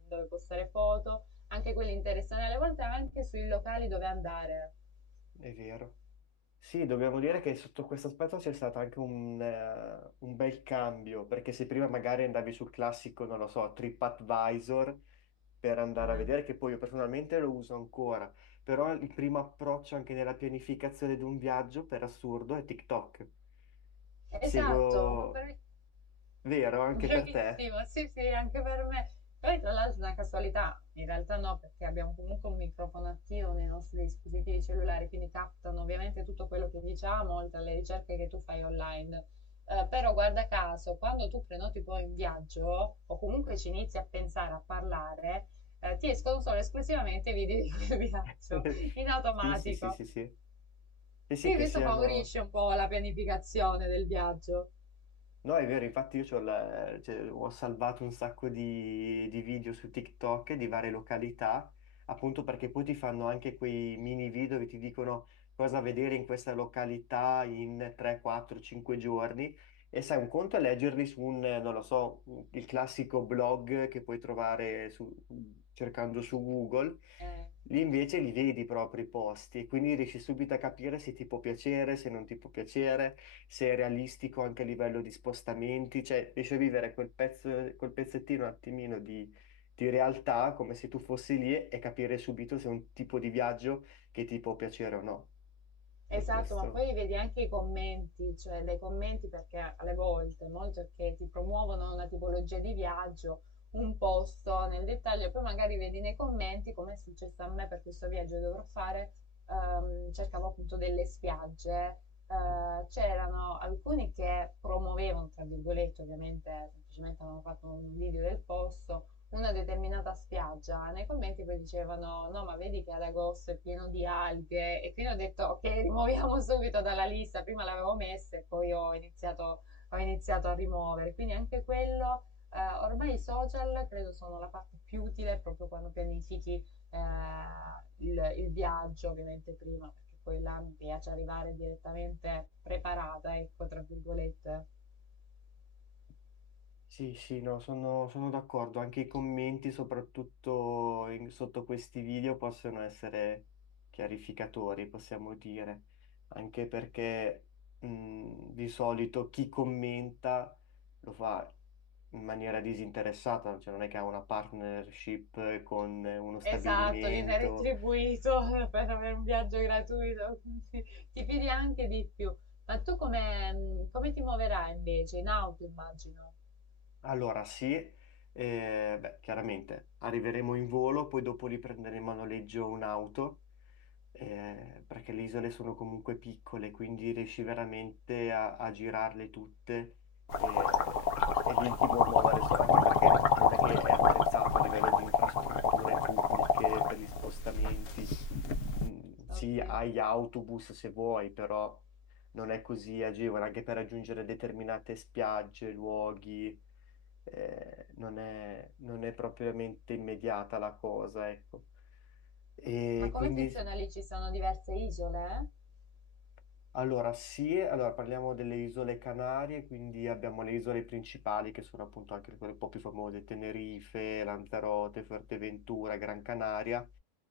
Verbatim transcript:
dove postare foto, anche quelli interessanti, alle volte anche sui locali dove andare. È vero. Sì, dobbiamo dire che sotto questo aspetto c'è stato anche un, eh, un bel cambio, perché se prima magari andavi sul classico, non lo so, TripAdvisor per andare a Eh, vedere, che poi io personalmente lo uso ancora, però il primo approccio anche nella pianificazione di un viaggio, per assurdo, è TikTok. Esatto, ma Seguo, per me vero, anche per te? bravissimo, sì sì, anche per me. Poi tra l'altro è una casualità, in realtà no, perché abbiamo comunque un microfono attivo nei nostri dispositivi cellulari, quindi captano ovviamente tutto quello che diciamo, oltre alle ricerche che tu fai online. Eh, però guarda caso, quando tu prenoti poi un viaggio, o comunque ci inizi a pensare, a parlare, eh, ti escono solo esclusivamente i video di quel viaggio, in Sì, sì, sì, automatico. sì, sì. Sì, sì, Quindi che questo siano... favorisce un po' la pianificazione del viaggio. No, è vero, infatti io c'ho la- cioè, ho salvato un sacco di, di video su TikTok di varie località, appunto perché poi ti fanno anche quei mini video che ti dicono cosa vedere in questa località in tre, quattro, cinque giorni. E sai, un conto è leggerli su un, eh, non lo so, il classico blog che puoi trovare su- cercando su Google. Eh, Lì invece li vedi proprio i posti e quindi riesci subito a capire se ti può piacere, se non ti può piacere, se è realistico anche a livello di spostamenti, cioè riesci a vivere quel pezzo, quel pezzettino un attimino di, di realtà come se tu fossi lì e capire subito se è un tipo di viaggio che ti può piacere o no. E Esatto, ma questo, poi vedi anche i commenti, cioè dei commenti perché alle volte molto che ti promuovono una tipologia di viaggio, un posto nel dettaglio, e poi magari vedi nei commenti, come è successo a me per questo viaggio che dovrò fare, ehm, cercavo appunto delle spiagge, eh, c'erano alcuni che promuovevano, tra virgolette, ovviamente, semplicemente avevano fatto un video del posto, una determinata spiaggia, nei commenti poi dicevano no, ma vedi che ad agosto è pieno di alghe e quindi ho detto ok, rimuoviamo subito dalla lista, prima l'avevo messa e poi ho iniziato, ho iniziato a rimuovere, quindi anche quello, eh, ormai i social credo sono la parte più utile proprio quando pianifichi eh, il, il viaggio, ovviamente prima, perché poi là mi piace arrivare direttamente preparata, ecco, tra virgolette. sì, sì, no, sono, sono d'accordo, anche i commenti, soprattutto in- sotto questi video, possono essere chiarificatori, possiamo dire, anche perché mh, di solito chi commenta lo fa in maniera disinteressata, cioè non è che ha una partnership con uno Esatto, viene stabilimento. retribuito per avere un viaggio gratuito, quindi ti fidi anche di più. Ma tu come, come ti muoverai invece? In auto, immagino. Allora sì, eh, beh, chiaramente arriveremo in volo, poi dopo li prenderemo a noleggio un'auto, eh, perché le isole sono comunque piccole, quindi riesci veramente a, a girarle tutte e, e lì ti puoi muovere, so- anche perché non è che è attrezzato a livello di infrastrutture pubbliche per gli spostamenti. Mm, sì, Ok. hai autobus se vuoi, però non è così agevole, anche per raggiungere determinate spiagge, luoghi, eh, non è, non è propriamente immediata la cosa, ecco. Ma E come quindi, funziona lì? Ci sono diverse isole? allora sì, allora parliamo delle isole Canarie, quindi abbiamo le isole principali che sono appunto anche quelle un po' più famose, Tenerife, Lanzarote, Fuerteventura, Gran Canaria.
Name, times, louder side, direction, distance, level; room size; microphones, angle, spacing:
voice 1, 0.1-1.2 1.5-4.7 16.0-16.3 24.3-25.5 26.9-29.1 29.4-39.2 39.7-45.4 45.8-49.9 51.4-54.7 77.2-77.5 96.1-103.4 103.7-109.1 109.5-112.0 112.3-119.0 119.3-132.2 132.5-134.6 134.9-136.6 136.9-139.9 140.3-144.6 166.4-172.3 172.7-176.3 199.3-199.8 213.0-215.5, left 2 dB, 30° right, 0.9 m, -34 dB
voice 2, 5.4-5.9 6.6-15.0 15.6-23.3 24.5-25.3 26.4-27.6 48.5-48.9 49.4-50.3 51.3-52.2 55.4-61.7 62.1-65.2 65.6-77.4 77.7-89.4 89.8-95.2 96.3-96.7 146.9-153.4 153.9-155.8 156.3-157.4 157.8-160.5 161.0-161.5 162.1-167.6 177.0-177.9 178.4-183.3 184.1-189.9 190.4-191.1 191.4-198.1 198.8-201.8 202.3-206.6 207.3-211.4 212.6-213.6 216.7-226.9, left 10 dB, 90° left, 1.1 m, -35 dB
sound 1, 190.3-198.9, left 7 dB, 70° left, 0.8 m, -28 dB
2.9 x 2.2 x 2.3 m
omnidirectional pair, 1.7 m